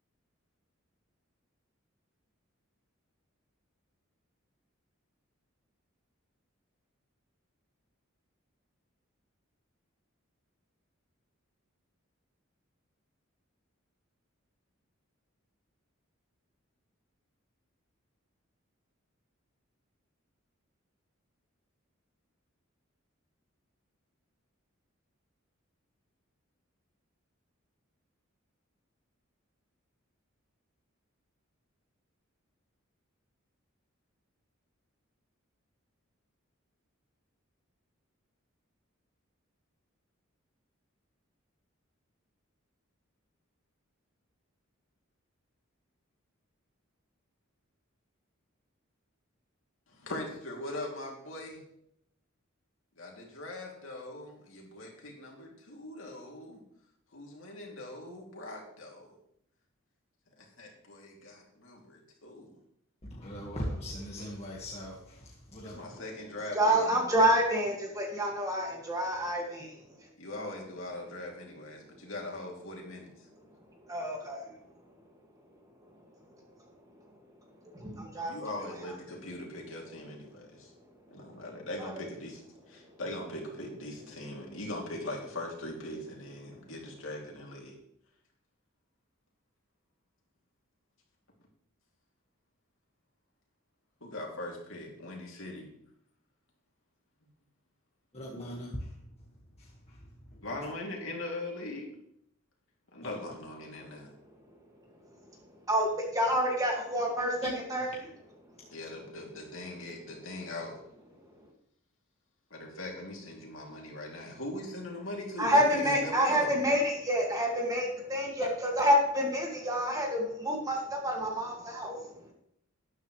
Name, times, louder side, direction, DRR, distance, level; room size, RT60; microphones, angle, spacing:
voice 1, 49.9-51.6 53.0-56.6 57.1-59.1 60.4-62.6 65.6-67.4 70.2-73.3 78.2-80.7 81.1-82.4 82.7-87.8 94.0-95.7 100.4-102.0 102.9-104.1 108.7-110.8 112.5-116.7, left 1 dB, 70° left, -1 dB, 2.9 m, -41 dB
voice 2, 63.0-65.9 98.1-99.0 99.6-100.5 103.0-103.1 107.4-107.5, equal, 30° left, -4 dB, 1.7 m, -40 dB
voice 3, 66.5-69.7 73.9-74.4 77.8-78.3 105.7-107.9 115.4-118.5 118.8-122.0, equal, 15° right, 0 dB, 2.1 m, -28 dB
13.0 x 10.0 x 3.3 m, 0.73 s
head